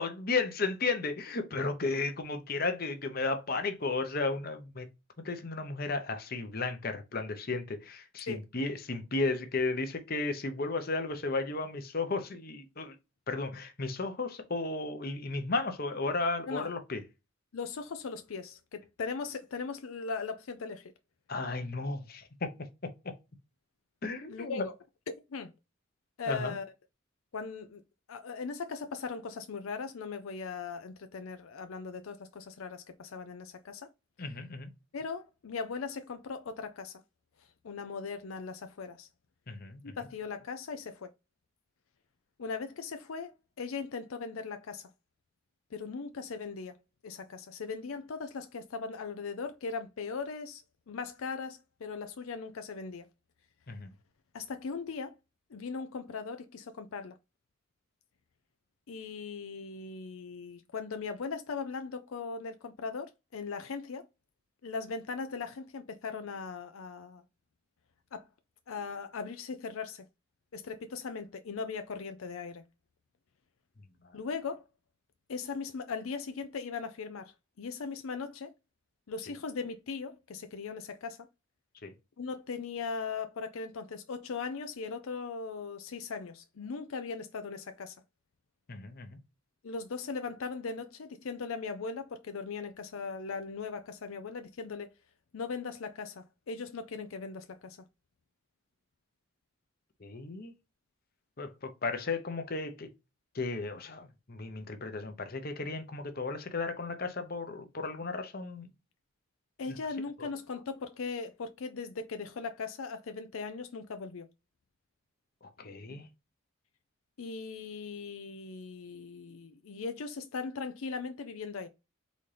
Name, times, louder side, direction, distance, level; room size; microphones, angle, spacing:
voice 1, 0.0-4.9 5.2-12.9 13.3-17.0 21.3-22.5 24.0-24.6 26.3-26.6 34.2-34.7 39.5-39.9 53.7-53.9 81.8-81.9 88.7-89.2 100.0-100.5 101.4-102.9 103.3-108.7 110.2-110.3 115.6-116.1, left 3 dB, 45° left, 0.8 m, -34 dB
voice 2, 17.5-20.9 24.3-24.7 25.3-25.5 26.2-26.7 27.3-27.8 28.1-33.9 34.9-37.0 37.6-39.1 39.8-41.1 42.4-44.9 45.7-53.1 54.3-55.2 55.5-57.2 58.9-64.0 64.6-67.2 68.1-68.3 68.7-70.0 70.5-72.6 74.1-74.6 75.3-78.5 79.1-81.3 82.2-88.0 89.6-94.9 95.3-97.8 109.6-114.3 117.2-121.7, left 4 dB, 80° left, 0.5 m, -39 dB
4.1 x 3.7 x 3.3 m
head